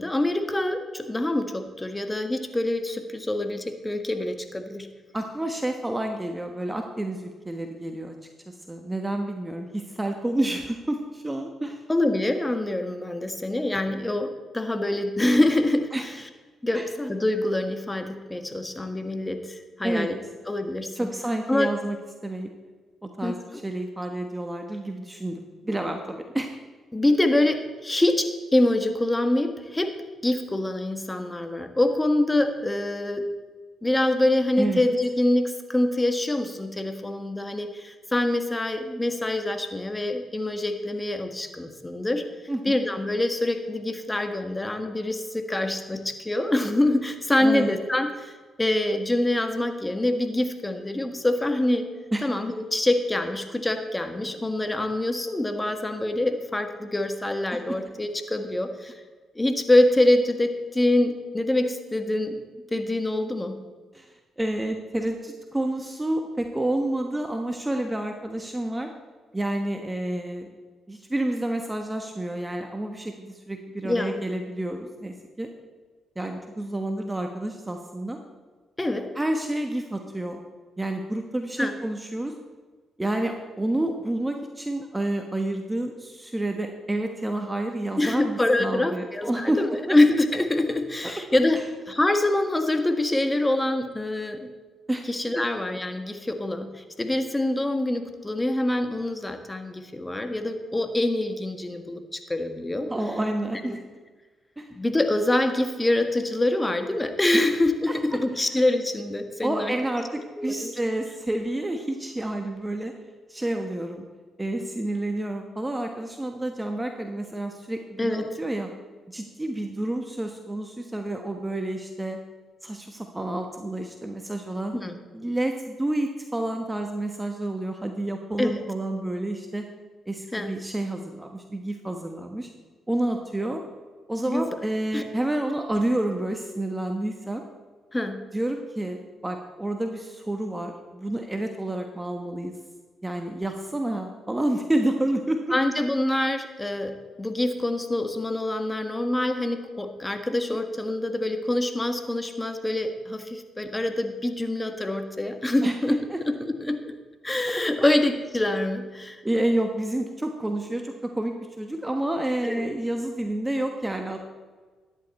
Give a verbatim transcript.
Da Amerika ço daha mı çoktur ya da hiç böyle sürpriz olabilecek bir ülke bile çıkabilir. Aklıma şey falan geliyor, böyle Akdeniz ülkeleri geliyor açıkçası. Neden bilmiyorum. Hissel konuşuyorum şu an. Olabilir, anlıyorum ben de seni. Yani o daha böyle görsel duygularını ifade etmeye çalışan bir millet hayal Evet. etmiş Çok olabilirsin. sanki Ama yazmak istemeyip o Hı tarz bir hı. şeyle ifade ediyorlardır gibi düşündüm. Bilemem tabii. Bir de böyle hiç emoji kullanmayıp hep GIF kullanan insanlar var. O konuda, eee, biraz böyle, hani, Evet. tedirginlik, sıkıntı yaşıyor musun telefonunda? Hani, sen mesela mesajlaşmaya ve emoji eklemeye alışkınsındır. Hı hı. Birden böyle sürekli GIF'ler gönderen birisi karşına çıkıyor. Sen ne Evet. desen, eee, cümle yazmak yerine bir GIF gönderiyor. Bu sefer, hani, tamam, bir çiçek gelmiş, kucak gelmiş, onları anlıyorsun da bazen böyle farklı görseller de ortaya çıkabiliyor. Hiç böyle tereddüt ettiğin, "Ne demek istedin?" dediğin oldu mu? Eee, tereddüt konusu pek olmadı ama şöyle bir arkadaşım var. Yani, eee, hiçbirimizle mesajlaşmıyor yani ama bir şekilde sürekli bir araya Ya. gelebiliyoruz neyse ki. Yani çok uzun zamandır da arkadaşız aslında. Evet. Her şeye GIF atıyor. Yani grupta bir şey Heh. konuşuyoruz. Yani onu bulmak için, eee, ayırdığı sürede evet ya da hayır yazar mısın Paragraf abi falan. yazar değil mi? Evet. Ya da her zaman hazırda bir şeyleri olan, eee, kişiler var yani GIF'i olan. İşte birisinin doğum günü kutlanıyor, hemen onun zaten GIF'i var ya da o en ilgincini bulup çıkarabiliyor. A, aynen. Bir de özel GIF yaratıcıları var değil mi? O kişiler için de, senin O en arkadaşların artık üst, olabilir. eee, seviye hiç yani böyle şey oluyorum, eee, sinirleniyorum falan. Arkadaşımın adı da Canberk. Hani, mesela sürekli bunu Evet. atıyor ya, ciddi bir durum söz konusuysa ve o böyle, işte, saçma sapan altında, işte, mesaj olan Hıı. "Let's do it" falan tarzı mesajlar oluyor. "Hadi yapalım." Evet. falan böyle, işte, eski bir Heh. şey hazırlanmış, bir GIF hazırlanmış. Onu atıyor. O zaman, Güzel. eee, hemen onu arıyorum böyle sinirlendiysem. Heh. Diyorum ki, "Bak, orada bir soru var. Bunu evet olarak mı almalıyız? Yani yazsana." falan diye darlıyorum. Bence bunlar, eee, bu GIF konusunda uzman olanlar normal, hani, o arkadaş ortamında da böyle konuşmaz konuşmaz böyle hafif böyle arada bir cümle atar ortaya. Öyle kişiler mi? Eee, yok bizimki çok konuşuyor. Çok da komik bir çocuk ama, eee, Evet. yazı dilinde yok yani.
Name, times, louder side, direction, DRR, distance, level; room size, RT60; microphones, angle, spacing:
voice 1, 0.0-4.9 11.9-16.1 16.6-20.2 20.5-21.1 21.5-21.7 23.2-23.6 26.9-29.9 30.2-33.2 33.8-42.2 42.6-48.3 48.6-51.9 52.2-58.9 59.3-62.4 62.7-63.6 73.8-74.2 78.8-79.1 81.6-81.7 88.0-91.6 91.9-94.5 95.1-102.9 103.6-103.8 104.7-109.7 110.4-110.7 118.0-118.3 124.7-124.9 128.4-128.5 130.3-130.5 134.3-134.4 134.9-135.0 137.9-138.2 145.5-156.0 156.2-156.9 157.2-159.2 162.4-162.6, left 1 dB, 15° left, 7 dB, 1.6 m, -25 dB
voice 2, 5.1-8.1 8.5-11.8 15.9-16.0 16.7-16.8 19.8-20.1 20.9-22.0 22.2-22.5 23.0-26.5 34.6-34.8 42.5-42.8 47.4-47.8 52.1-52.3 57.5-57.6 63.9-68.9 69.3-70.5 70.9-75.5 76.2-78.2 79.1-80.4 80.8-82.3 83.0-89.6 89.9-90.0 91.0-91.2 94.9-95.1 95.3-95.4 102.9-103.8 104.6-104.7 107.3-107.5 107.9-108.0 108.3-108.4 109.4-112.9 113.3-114.1 114.4-118.7 119.1-122.2 122.6-124.7 125.1-129.7 130.1-132.5 132.9-133.6 134.1-137.4 138.3-142.5 143.0-145.6 155.6-155.8 156.1-156.2 157.8-157.9 159.2-164.2, right 1 dB, 15° right, 4 dB, 1.2 m, -29 dB
13.5 x 10.5 x 4.3 m, 1.4 s
supercardioid pair, 60°, 0 cm